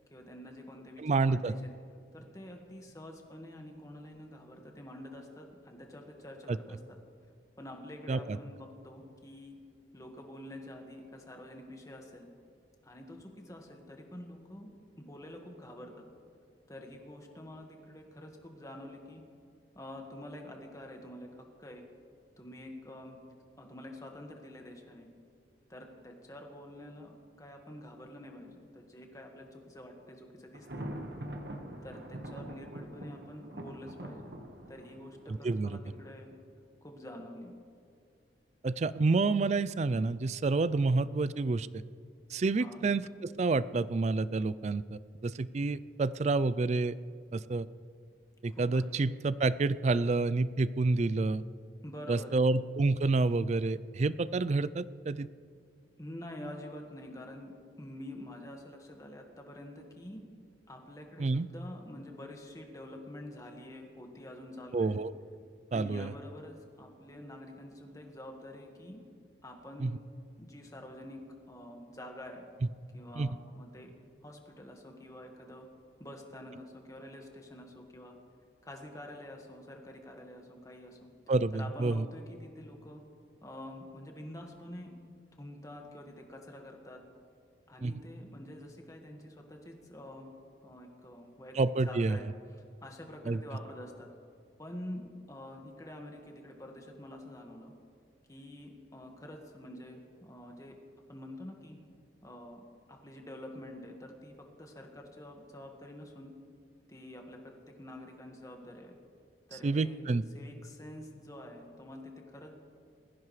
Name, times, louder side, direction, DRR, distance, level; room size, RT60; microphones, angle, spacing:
voice 1, 0.1-1.7 2.1-7.0 7.6-9.6 9.9-12.3 12.8-14.7 15.0-16.1 16.7-19.2 19.7-21.8 22.4-23.2 23.6-25.1 25.7-30.9 31.8-34.3 34.7-36.3 36.8-37.5 42.6-42.8 48.5-48.8 51.8-52.4 56.0-57.5 57.8-60.2 60.7-65.0 65.7-69.0 69.4-69.9 70.4-71.2 71.5-72.4 72.9-73.9 74.2-75.7 76.0-78.1 78.6-81.1 81.5-83.0 83.4-84.9 85.4-87.0 87.7-90.3 90.6-92.3 92.8-94.1 94.6-97.7 98.3-100.8 101.1-101.8 102.2-106.3 106.9-109.0 109.5-110.0 110.3-112.6, left 1 dB, 20° left, 2 dB, 1.6 m, -47 dB
voice 2, 1.0-1.5 6.5-6.6 8.1-8.4 35.3-35.8 38.6-41.8 42.3-46.9 47.3-47.7 48.4-51.4 52.1-55.3 61.2-61.5 64.7-65.1 65.7-66.1 69.8-69.9 73.2-73.3 81.3-82.1 87.8-87.9 91.6-92.2 93.3-93.4 109.6-110.2, right 3 dB, 40° right, 17 dB, 0.3 m, -29 dB
Thunder, 30.5-36.4, right 1 dB, 60° right, 1.5 m, -44 dB
21.0 x 15.5 x 3.2 m, 2.3 s
head